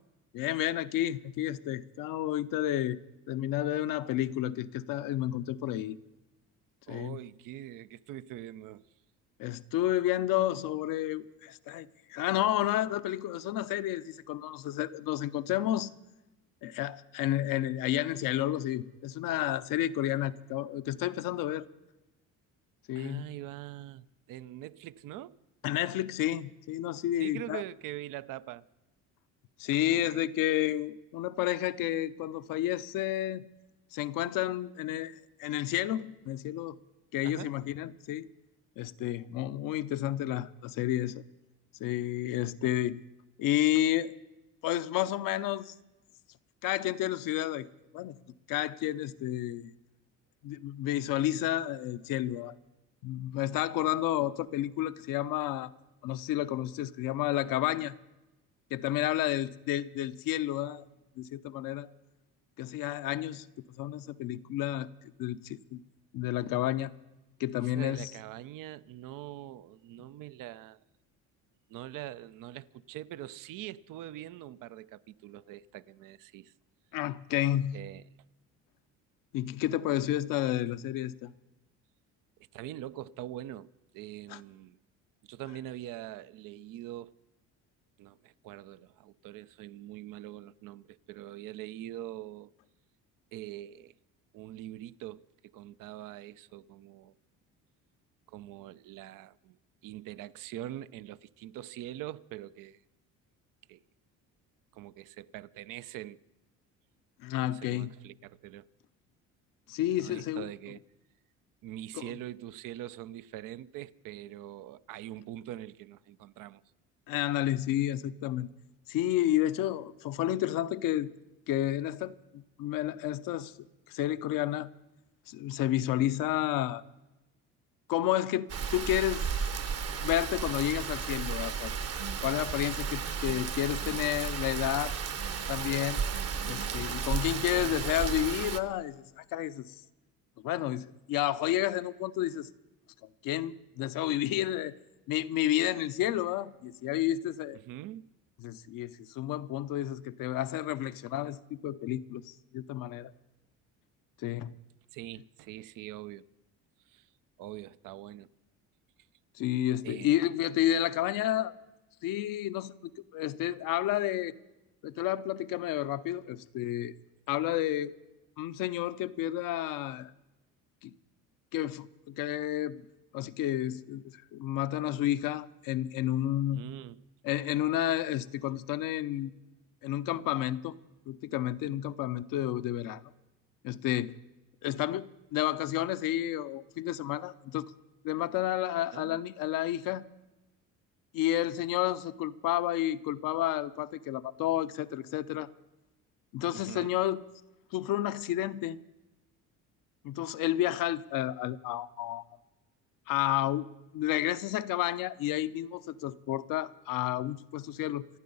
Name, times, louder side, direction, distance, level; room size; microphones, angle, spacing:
voice 1, 0.3-3.0 3.3-6.0 6.9-7.2 9.4-15.9 16.6-21.7 22.9-23.3 25.6-27.6 29.6-33.5 33.9-36.8 37.1-38.3 38.8-41.3 41.8-43.0 43.4-44.1 44.6-45.8 46.6-47.7 47.9-48.2 48.5-49.7 50.4-52.6 53.0-55.7 56.0-57.9 58.7-60.8 61.2-61.9 62.6-63.5 63.8-64.9 65.2-65.8 66.1-66.9 67.4-68.1 76.9-77.8 79.3-81.3 84.3-84.4 107.2-107.9 109.7-110.5 111.9-112.1 117.1-118.5 118.9-121.1 121.5-123.5 123.9-124.7 125.3-126.8 127.9-129.5 130.0-131.7 132.2-134.9 135.5-136.0 136.5-139.7 140.4-142.5 143.2-144.7 145.1-147.6 148.4-153.1 154.2-154.5 159.4-161.5 162.0-164.3 164.8-166.9 167.3-168.0 168.4-170.1 170.8-170.9 171.5-172.8 173.1-176.6 177.2-179.3 179.8-180.8 181.1-183.0 183.6-184.2 184.6-187.7 188.0-190.0 191.1-195.5 196.3-197.2 197.7-198.8 200.0-202.2 203.1-203.7 203.9-208.1, left 13 dB, 65° left, 0.8 m, -31 dB
voice 2, 6.9-8.8 22.9-25.4 27.2-28.7 29.9-30.2 37.2-37.5 67.6-70.8 71.7-76.5 77.7-78.0 82.5-83.7 83.9-84.8 85.2-87.1 88.0-92.5 93.3-93.9 94.3-97.1 98.3-102.8 103.7-103.8 104.7-106.2 107.4-108.7 110.0-110.8 111.6-116.6 137.2-138.2 147.5-148.1 154.9-156.2 156.9-157.1 157.4-158.3 159.8-160.1 176.5-177.0 188.9-189.2 196.5-197.0, right 13 dB, 60° right, 0.6 m, -43 dB
Rain, 128.5-138.6, right 6 dB, 40° right, 1.0 m, -34 dB
26.5 x 9.4 x 5.5 m
supercardioid pair, 80°, 36 cm